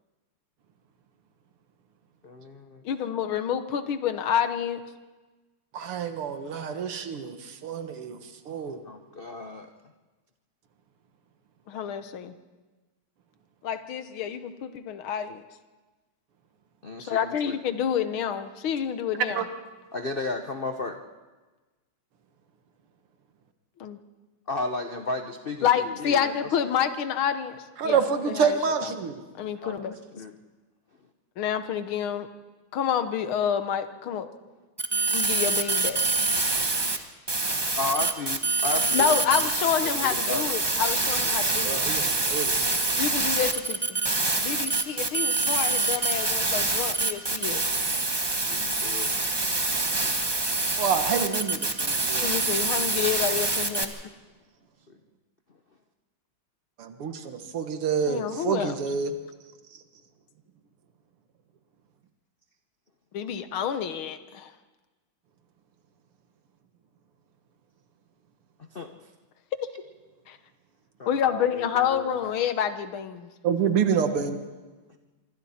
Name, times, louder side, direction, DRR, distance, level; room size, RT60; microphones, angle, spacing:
voice 1, 2.2-2.8 8.9-9.7 16.8-17.6 19.9-21.0 24.5-26.5 29.6-29.9 30.1-30.3 37.8-39.1 40.2-40.5 44.5-44.6 48.5-49.3 53.0-53.1 54.9-55.0 68.7-68.9 71.0-72.3, left 2 dB, 55° left, 6 dB, 0.6 m, -34 dB
voice 2, 2.9-4.8 11.7-12.3 13.6-15.4 17.1-19.5 23.8-24.0 25.6-28.9 29.4-30.0 31.4-32.3 32.7-34.3 35.1-36.0 38.9-41.8 43.0-44.0 44.4-47.6 52.2-53.9 58.1-58.8 63.1-64.5 70.3-70.4 71.1-73.3, left 8 dB, 75° left, 10 dB, 1.8 m, -28 dB
voice 3, 5.7-7.4 7.6-8.2 8.5-8.8 19.3-19.4 27.8-29.2 41.4-42.9 50.8-52.3 56.8-59.2 73.4-74.4, right 6 dB, 85° right, 8 dB, 2.3 m, -27 dB
sound 1, 34.8-37.0 37.3-53.8, right 2 dB, 20° right, 0.7 m, -26 dB
25.5 x 24.5 x 4.3 m, 1.2 s
omnidirectional pair, 2.4 m